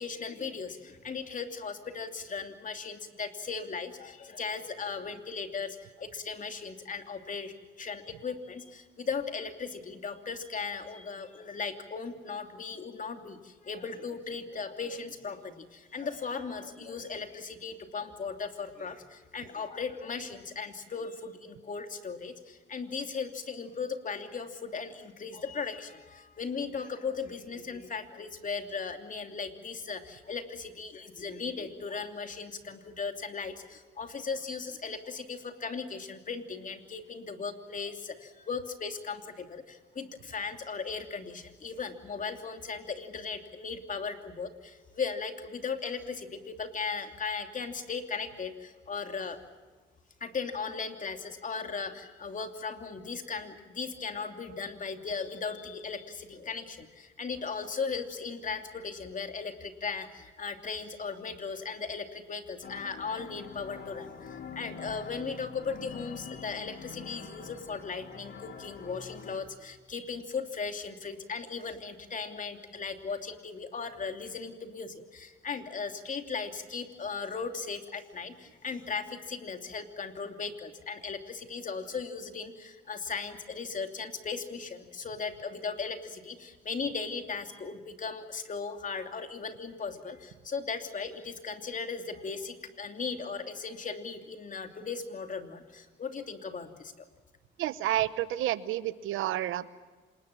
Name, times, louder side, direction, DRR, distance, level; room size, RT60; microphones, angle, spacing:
voice 1, 0.0-49.4 50.2-96.9, left 5 dB, 40° left, 6 dB, 2.9 m, -37 dB
sound 1, 62.6-69.4, left 5 dB, 60° left, 3.4 m, -45 dB
voice 2, 97.6-99.7, right 13 dB, 85° right, 15 dB, 1.0 m, -30 dB
27.0 x 20.5 x 7.2 m, 1.3 s
cardioid pair, 90°, 20 cm